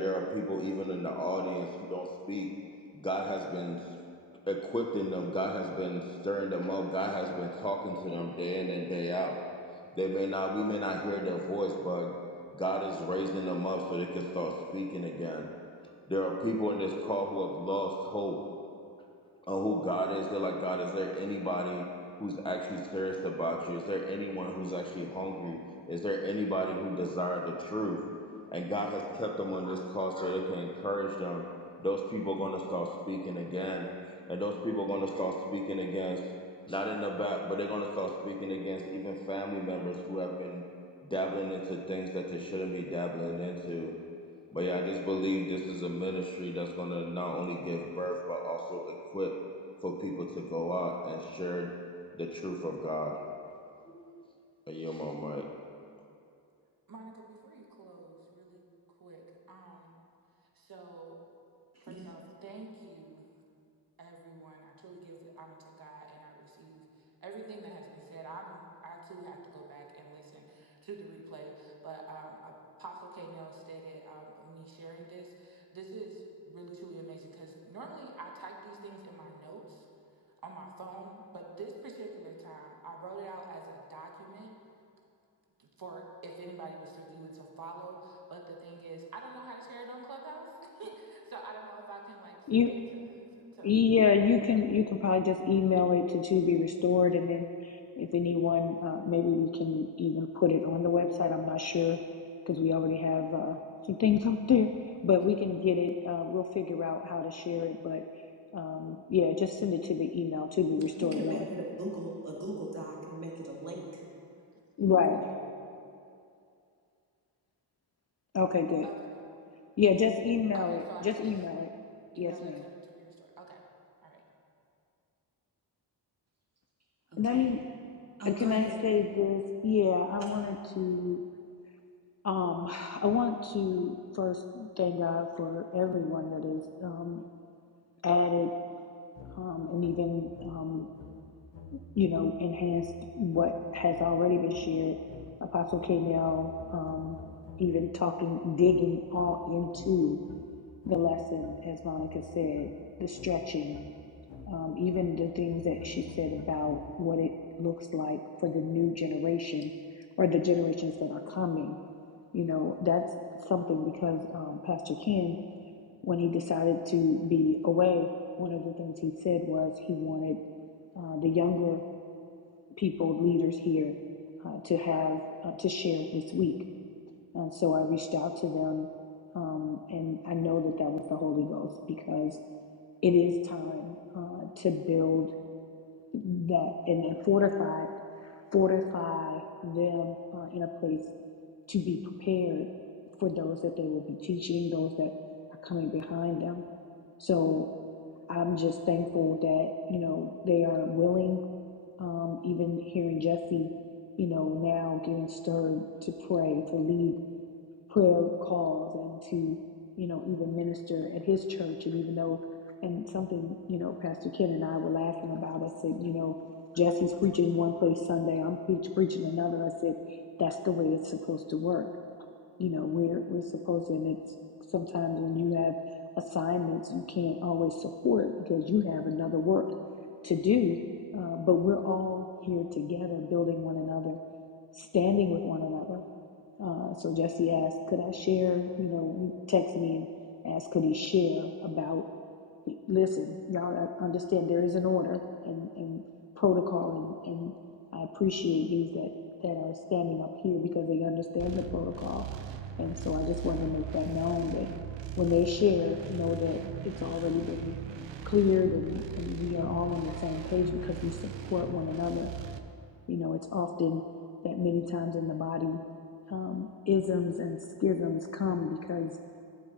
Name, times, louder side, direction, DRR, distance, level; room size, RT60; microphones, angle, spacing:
voice 1, 0.0-2.5 2.9-4.0 4.5-9.4 10.0-12.2 12.5-15.5 16.1-18.4 19.5-21.8 22.2-25.6 25.9-28.0 28.5-31.4 31.8-33.9 34.3-36.3 36.7-40.6 41.1-43.9 44.5-49.3 49.8-51.7 52.1-53.2 53.9-54.2 54.7-55.5, equal, 10° left, 1 dB, 0.9 m, -33 dB
voice 2, 56.9-58.6 59.0-59.9 60.5-61.2 61.8-63.2 64.0-79.9 80.4-84.5 85.6-93.7 105.2-105.3 118.8-119.2 120.5-121.4 122.1-123.6 124.0-124.2, right 3 dB, 55° right, 1 dB, 1.4 m, -47 dB
voice 3, 93.6-102.0 102.5-103.6 103.9-104.7 105.0-108.0 108.5-111.4 114.8-115.2 118.3-118.9 119.8-121.7 122.2-122.6 127.2-127.6 128.3-131.2 132.2-137.2 138.0-138.5 139.3-140.9 142.0-142.9 143.2-145.0 145.4-147.2 147.6-150.2 150.9-152.7 153.0-153.8 154.5-157.3 157.6-161.8 162.3-163.0 163.4-165.4 166.0-168.1 168.4-170.4 171.0-171.8 172.8-173.9 174.4-176.5 177.3-178.9 179.3-181.7 182.0-182.4 183.0-185.3 186.1-187.9 188.2-191.0 191.7-192.7 193.2-195.1 195.6-196.6 197.2-197.7 198.3-201.4 202.0-203.7 204.2-207.2 207.9-209.6 210.0-212.4 212.8-216.4 216.7-220.0 220.4-221.9 222.6-224.2 224.7-225.7 226.2-229.6 230.2-230.8 231.1-234.2 234.7-236.0 236.6-240.1 240.4-242.0 242.7-246.0 246.4-247.5 247.9-249.1 249.4-252.2 252.8-254.7 255.2-256.6 256.8-257.7 258.3-262.3 263.1-264.0 264.4-265.8 266.3-269.1, left 6 dB, 40° left, 7 dB, 0.4 m, -29 dB
voice 4, 111.1-114.0 115.2-115.3 127.2-127.5 128.2-128.7 130.2-130.3, right 1 dB, 35° right, -2 dB, 2.0 m, -38 dB
sound 1, 139.2-147.9 148.6-157.2, left 4 dB, 80° left, 0.9 m, -48 dB
sound 2, 251.4-262.6, right 10 dB, 80° right, 0.6 m, -39 dB
12.0 x 7.3 x 3.9 m, 2.5 s
cardioid pair, 75°, 44 cm